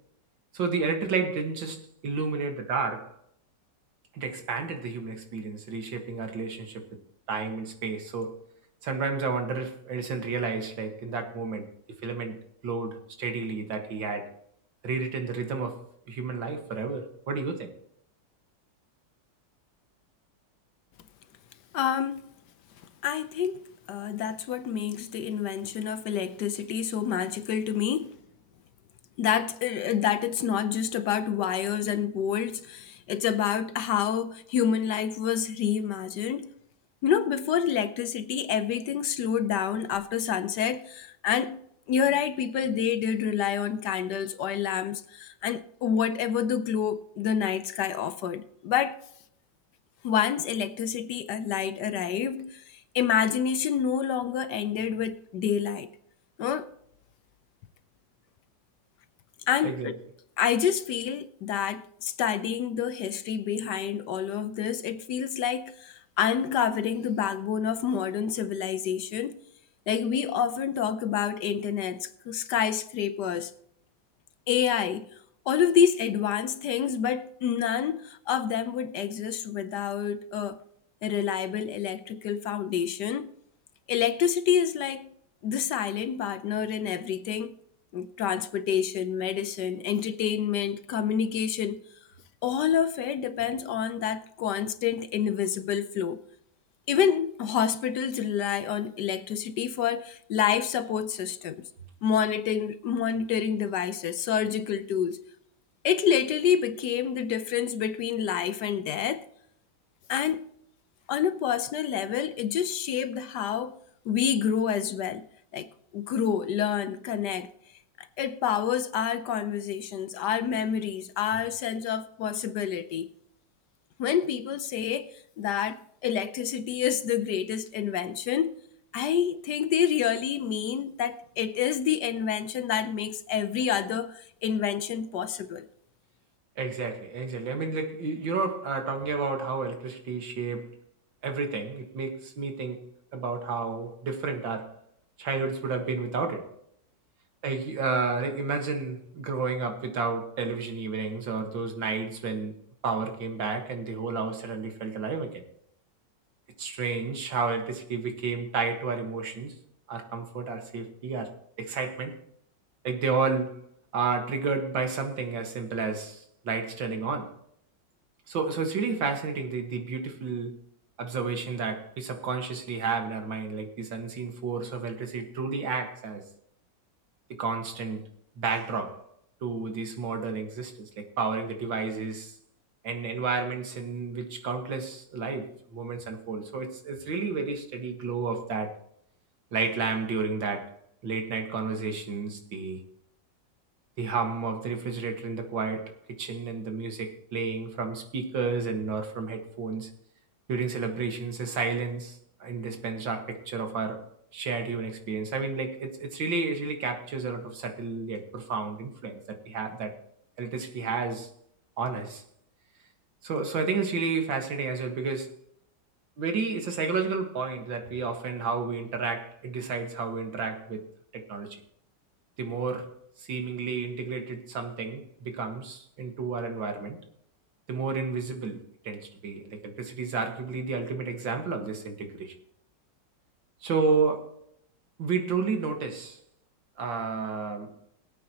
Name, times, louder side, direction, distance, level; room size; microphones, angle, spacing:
voice 1, 0.5-3.2 4.1-6.8 7.3-8.4 8.8-11.7 12.0-12.4 12.6-14.3 14.8-17.7 59.6-59.9 136.6-140.7 141.2-142.8 143.1-144.8 145.2-146.6 147.4-152.6 152.8-155.4 156.6-159.5 159.9-161.3 161.6-162.2 162.8-163.6 163.9-167.4 168.3-170.6 171.0-176.2 177.3-178.0 178.4-179.0 179.4-182.4 182.8-188.7 189.5-190.7 191.0-192.8 194.0-199.9 200.5-204.0 204.3-209.9 210.4-211.3 211.8-212.2 213.2-215.4 216.2-220.8 221.1-221.6 222.4-227.0 227.7-232.3 233.6-234.4 235.0-236.2 236.8-237.8, right 4 dB, 80° right, 2.3 m, -31 dB
voice 2, 21.7-22.3 23.0-28.2 29.2-36.5 37.0-41.6 41.9-49.0 50.0-55.9 56.4-56.7 59.5-59.9 60.4-69.4 69.9-73.5 74.5-75.1 75.5-80.6 81.0-83.3 83.9-85.1 85.4-87.5 87.9-91.8 92.4-96.2 96.9-101.6 102.0-105.2 105.8-109.2 110.1-110.5 111.1-113.8 114.1-115.3 115.5-115.7 115.9-117.5 118.0-123.1 124.0-128.5 128.9-135.7, left 8 dB, 70° left, 1.2 m, -28 dB
21.5 x 8.6 x 2.9 m
omnidirectional pair, 2.0 m